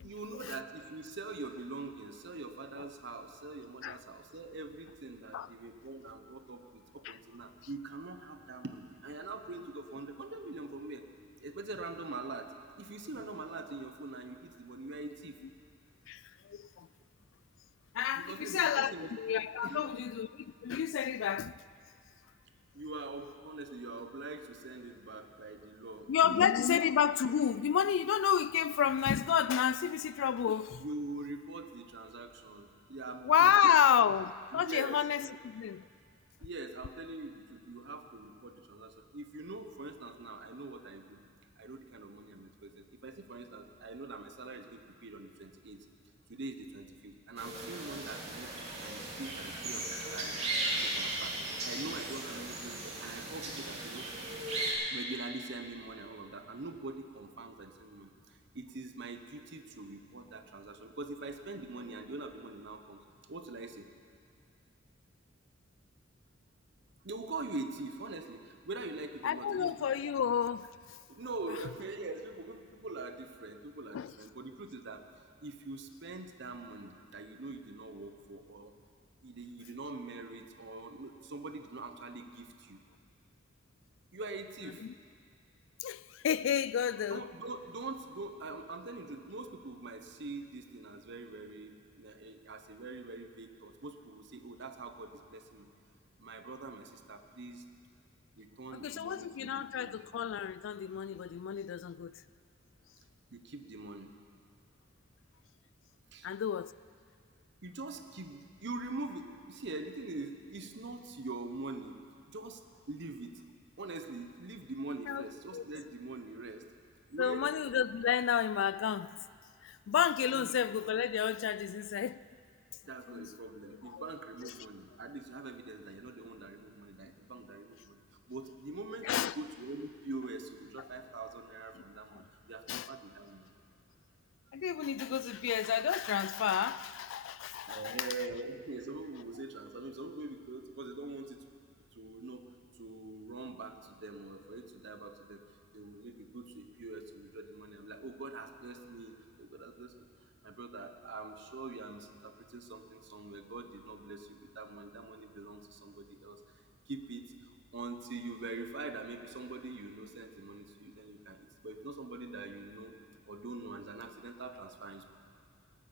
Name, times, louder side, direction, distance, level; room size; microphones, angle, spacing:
voice 1, 0.0-11.1 11.4-15.4 18.1-19.1 19.6-20.0 22.7-26.8 30.8-33.9 34.5-35.3 36.4-41.2 41.6-45.9 46.3-50.4 50.7-51.4 51.6-54.1 54.9-63.9 67.0-69.9 71.1-75.0 75.4-78.7 79.2-82.8 84.1-84.8 87.1-95.7 96.2-97.6 98.3-100.0 103.3-104.1 106.1-106.3 107.6-112.0 112.3-112.6 112.9-113.4 113.8-116.7 117.1-117.5 120.3-120.5 122.9-128.0 128.3-133.5 137.7-141.4 141.9-142.5 142.8-145.4 145.7-150.1 150.4-156.4 156.9-163.0 163.3-165.1, right 2 dB, 60° right, 1.0 m, -44 dB
voice 2, 16.1-16.9 17.9-21.5 26.1-30.8 33.2-35.9 69.2-71.0 73.9-74.1 84.8-84.9 85.8-87.3 98.8-102.1 106.2-106.7 115.1-115.3 115.5-115.6 117.2-119.2 119.6-122.2 123.1-123.3 123.9-124.0 129.0-129.4 132.7-132.9 134.5-138.1, left 8 dB, 70° left, 0.3 m, -30 dB
sound 1, 47.4-54.7, right 2 dB, 35° right, 2.5 m, -37 dB
18.5 x 8.6 x 6.9 m
head